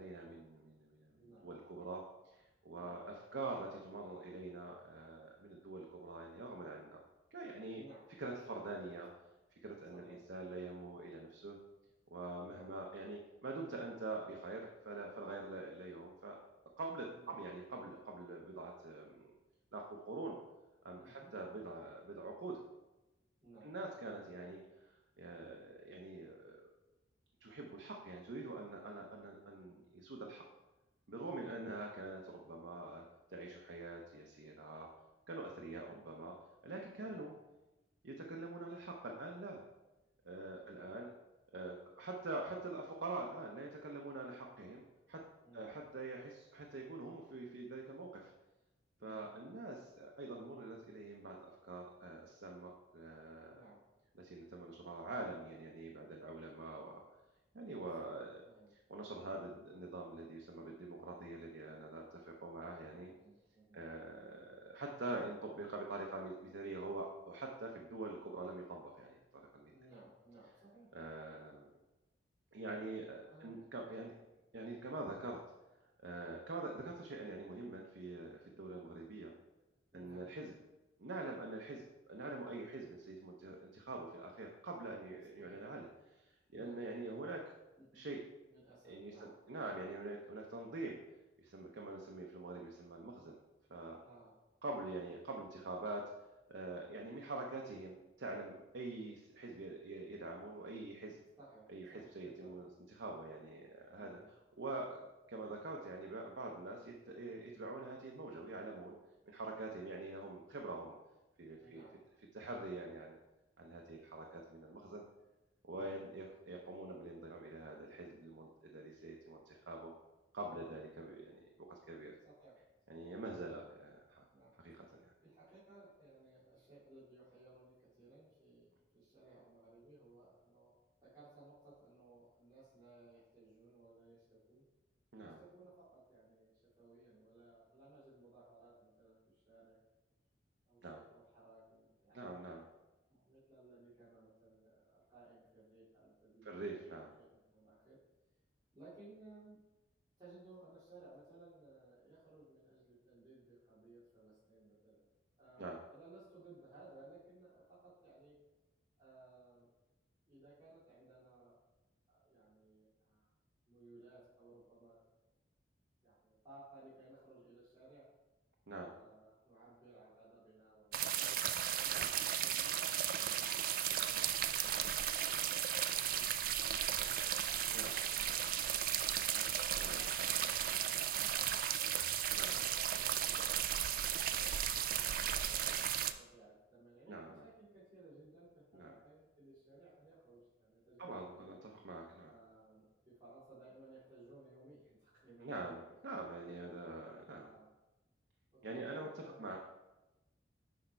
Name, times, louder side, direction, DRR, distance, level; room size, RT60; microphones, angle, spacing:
voice 1, 0.0-7.0 7.3-7.8 8.2-9.1 9.6-11.6 12.1-16.4 16.8-19.3 19.7-20.4 20.8-22.6 23.6-26.7 27.4-30.4 31.1-34.9 35.3-36.4 36.6-37.3 38.0-39.6 40.2-41.1 41.5-45.2 45.5-48.3 49.0-53.6 54.2-57.0 57.5-58.4 58.9-63.1 63.7-69.2 69.5-69.7 70.9-71.7 72.5-74.2 74.5-75.4 76.0-79.3 79.9-80.5 81.0-85.9 86.2-87.5 87.9-88.3 88.8-89.1 89.5-91.0 91.4-93.4 93.7-94.0 94.6-96.1 96.5-101.2 101.7-104.1 104.6-109.0 109.3-110.9 111.4-111.8 112.3-113.2 113.6-115.0 115.6-119.9 120.3-122.1 122.9-124.3 124.6-125.1 135.1-135.4 140.8-141.0 142.1-142.7 146.4-147.1 155.6-155.8 168.7-168.9 171.9-172.1 177.7-178.0 179.8-180.1 182.3-182.5 187.1-187.4 188.7-188.9 191.0-192.3 195.4-197.5 198.6-199.6, right 2 dB, 90° right, 0 dB, 0.7 m, -45 dB
voice 2, 1.2-1.5 2.7-3.0 7.7-8.0 9.9-10.2 12.4-12.7 17.1-17.4 21.0-21.3 23.4-23.7 31.3-31.6 35.8-36.0 37.0-37.3 40.6-40.9 45.4-45.7 49.0-49.4 53.4-53.8 58.0-58.7 63.1-63.8 69.7-70.9 73.2-73.6 79.9-80.3 85.4-85.6 86.5-86.8 87.8-88.0 88.5-89.3 94.0-94.3 101.4-102.5 103.9-104.2 111.6-111.9 115.7-116.0 120.5-120.8 122.2-122.6 123.0-123.1 124.3-124.5 125.2-130.8 131.0-134.6 135.2-139.8 140.7-142.4 143.1-148.0 148.7-149.6 150.2-155.0 155.4-158.4 159.0-159.7 160.3-161.5 162.1-163.3 163.7-165.1 166.0-168.1 168.8-177.2 177.4-177.7 178.0-179.6 180.3-181.7 182.2-183.9 184.2-191.5 192.2-195.8 196.1-196.7 197.4-197.7 198.5-199.5, right 2 dB, 25° right, -14 dB, 2.8 m, -60 dB
sound 1, 170.9-186.1, right 10 dB, 50° right, 0.3 m, -35 dB
6.3 x 5.5 x 4.5 m, 1.0 s
head